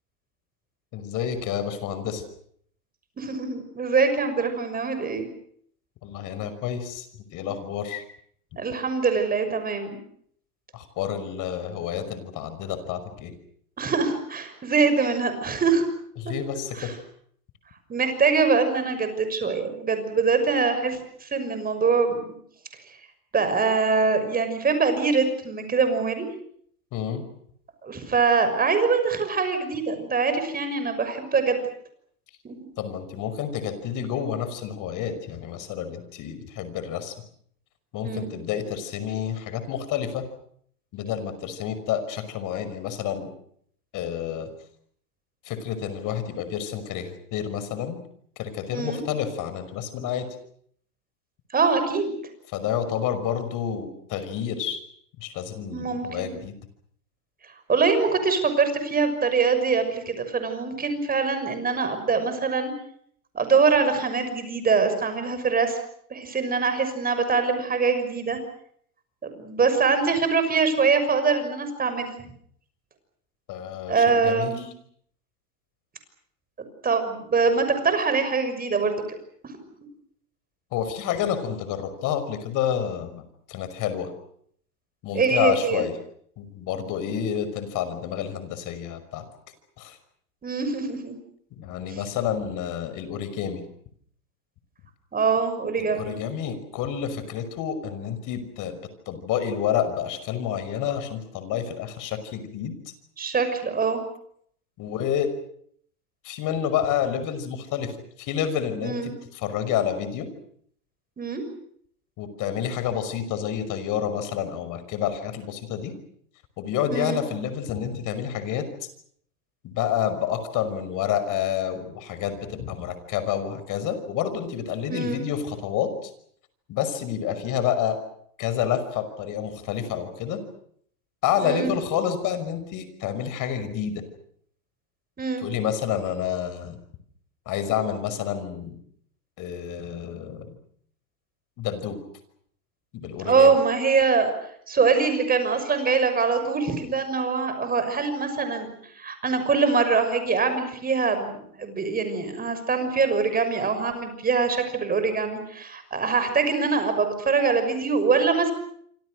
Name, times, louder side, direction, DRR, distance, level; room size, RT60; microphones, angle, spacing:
voice 1, 0.9-2.2 6.0-7.1 7.3-8.0 10.7-13.3 16.2-17.0 26.9-27.2 32.8-37.2 37.9-40.3 40.9-43.3 43.9-44.5 45.4-48.0 48.4-50.3 52.5-54.8 55.2-56.5 73.5-74.5 80.7-83.2 83.5-84.1 85.0-85.9 86.4-89.2 89.8-90.0 91.6-93.6 95.8-98.8 99.1-102.7 104.8-105.3 106.2-110.3 112.2-115.9 116.6-118.9 119.6-126.1 126.7-128.0 128.4-130.4 131.2-134.0 135.4-136.8 137.5-138.8 139.4-140.5 141.6-142.0 142.9-143.5, left 9 dB, 40° left, 11 dB, 5.7 m, -29 dB
voice 2, 3.2-5.3 8.6-10.0 13.8-15.8 16.2-16.3 16.7-16.9 17.9-22.2 23.3-26.3 27.8-31.6 32.4-32.6 38.0-38.3 48.7-49.0 51.5-52.1 55.7-56.3 57.7-62.7 63.3-65.8 66.1-68.4 69.3-72.2 73.9-74.7 76.6-79.0 85.1-85.8 90.4-91.2 91.9-92.0 95.1-96.1 103.2-104.0 108.8-109.1 111.2-111.4 116.9-117.2 124.9-125.2 131.4-131.7 135.2-135.4 143.2-144.3 144.7-151.3 151.6-158.5, right 5 dB, 20° right, 9 dB, 6.3 m, -23 dB
27.5 x 26.0 x 6.5 m, 0.64 s
hypercardioid pair, 120°, 46 cm